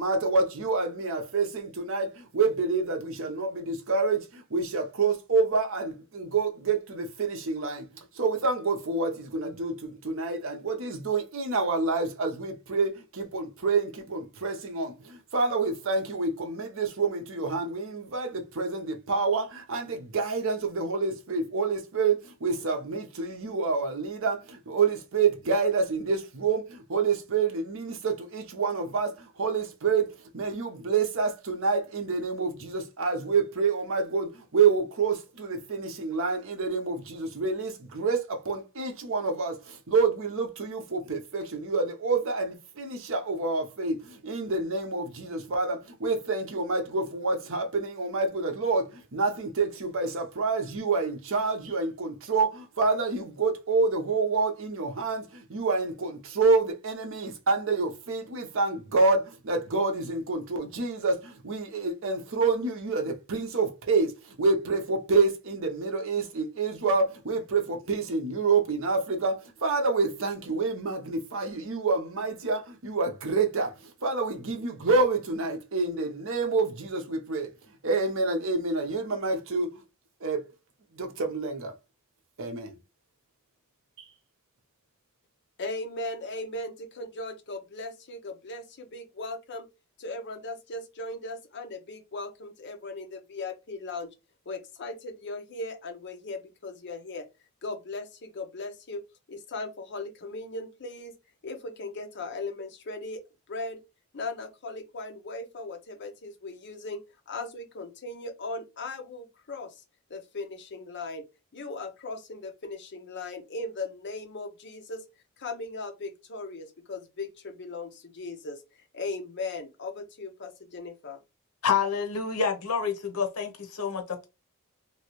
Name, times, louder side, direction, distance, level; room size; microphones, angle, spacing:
voice 1, 0.0-7.9 8.1-30.1 30.3-79.8 80.2-80.4 80.9-81.7 82.4-82.7 84.0-84.1, right 4 dB, 65° right, 0.8 m, -28 dB
voice 2, 85.6-89.7 90.0-94.1 94.5-97.3 97.6-99.0 99.3-101.2 101.4-103.8 104.1-109.8 110.1-111.2 111.5-115.0 115.4-118.6 118.9-121.2, left 2 dB, 50° left, 0.7 m, -38 dB
voice 3, 121.6-124.3, left 6 dB, 85° left, 0.7 m, -28 dB
3.1 x 2.6 x 3.0 m
head